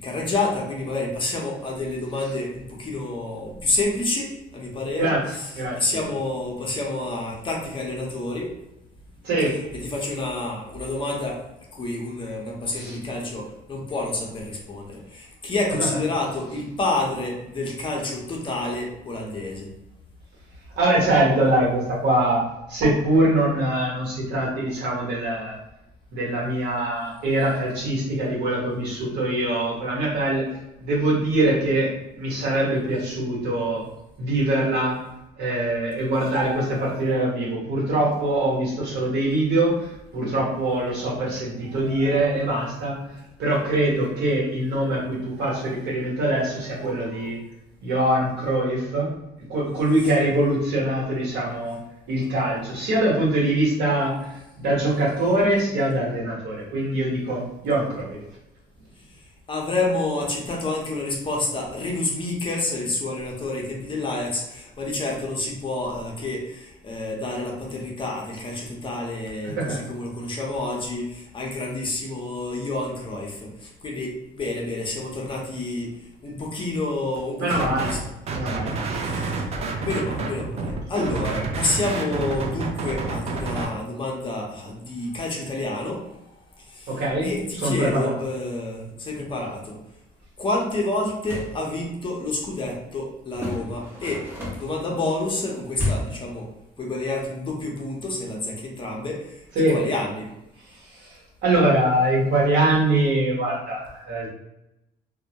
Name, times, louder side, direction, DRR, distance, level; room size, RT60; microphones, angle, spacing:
voice 1, 0.0-5.1 5.7-8.5 9.7-11.4 11.7-19.7 59.5-75.9 76.2-78.0 79.0-79.3 79.8-86.0 86.7-89.8 90.4-94.2 94.5-96.5 96.8-100.3, left 2 dB, 30° left, -1 dB, 0.6 m, -29 dB
voice 2, 5.0-6.0 9.2-9.6 12.7-13.0 15.8-15.9 20.8-22.4 22.7-25.6 26.1-30.4 30.8-33.9 34.2-35.0 35.4-43.0 43.4-47.4 47.8-49.1 49.5-51.8 52.1-58.2 69.4-69.9 77.4-77.9 78.3-78.8 86.9-88.1 99.5-99.8 100.9-101.1 101.4-104.3, right 1 dB, 85° right, -5 dB, 1.0 m, -23 dB
Speech, 36.0-37.6 38.1-38.7 39.1-40.4 40.6-40.8 41.6-42.6 43.2-43.3 44.1-44.3 45.1-45.8 46.7-47.4, right 1 dB, 65° right, 0.7 m, -40 dB
sound 1, 77.5-78.0 78.3-83.6, right 3 dB, 40° right, 0.4 m, -29 dB
sound 2, 91.1-91.6 93.3-94.8 95.7-96.2, left 1 dB, 10° right, 0.7 m, -30 dB
2.2 x 2.1 x 2.7 m, 0.90 s
cardioid pair, 110°, 17 cm